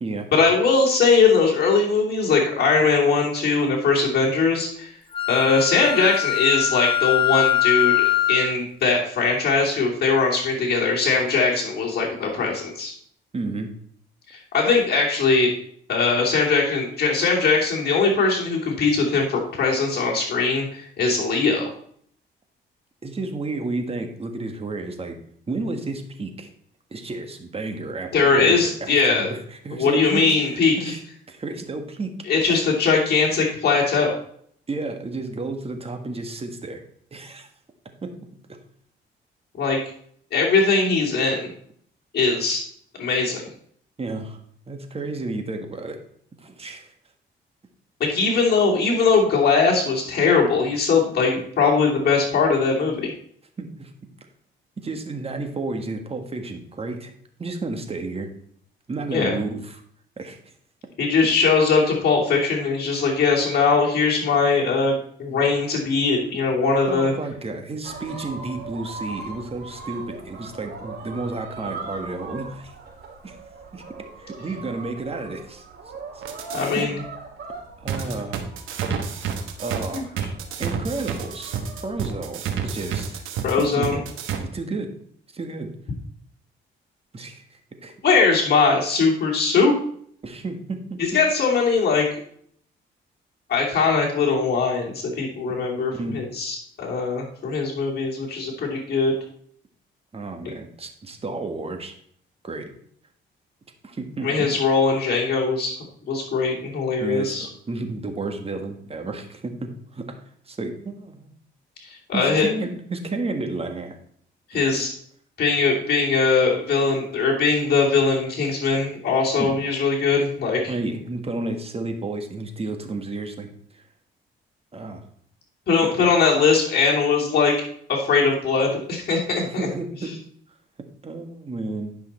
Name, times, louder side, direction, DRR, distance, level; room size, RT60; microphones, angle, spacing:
voice 1, 0.3-4.9 5.3-12.9 14.3-15.5 15.9-21.7 28.1-29.3 29.8-30.9 32.3-34.2 39.6-39.8 40.3-41.5 42.1-42.6 43.0-43.4 48.0-53.1 59.1-59.4 61.0-67.1 76.5-77.0 79.9-80.0 83.4-84.0 88.0-89.7 91.1-92.1 93.5-99.1 104.2-105.7 106.1-107.5 111.9-112.4 114.5-114.9 115.4-120.6 125.7-127.5 127.9-129.7, left 4 dB, 55° left, -3 dB, 2.9 m, -20 dB
Wind instrument woodwind instrument, 5.1-8.5, left 13 dB, 25° left, 0.9 m, -22 dB
voice 2, 13.3-13.7 23.0-25.2 25.5-26.5 26.9-31.0 31.3-32.1 32.5-32.7 34.7-36.8 37.1-37.5 38.0-38.1 38.5-38.6 44.0-44.4 44.7-46.0 46.4-46.9 53.6-53.9 54.8-57.1 57.4-58.3 58.9-59.8 60.2-60.5 61.2-61.3 65.3-65.4 66.9-72.7 73.2-73.3 73.7-73.8 74.2-75.6 76.1-76.2 76.7-76.9 77.8-78.4 79.6-80.1 80.6-81.5 81.8-83.2 83.6-84.0 84.4-84.9 85.3-85.7 87.1-87.9 90.2-91.2 95.9-96.2 100.1-101.9 102.4-102.7 103.8-104.5 107.0-110.1 110.5-111.3 112.1-114.0 114.5-114.7 119.4-119.5 120.7-123.5 123.7-123.8 124.7-125.0 125.8-126.1 129.4-130.1 131.0-131.9, right 3 dB, 30° right, 5 dB, 1.6 m, -31 dB
chicken on farm, 67.8-82.1, right 4 dB, 55° right, 3.2 m, -40 dB
sound 1, 76.2-76.8 77.9-84.4, right 7 dB, 85° right, 1.3 m, -29 dB
10.5 x 5.7 x 4.2 m, 0.62 s
cardioid pair, 90°, 20 cm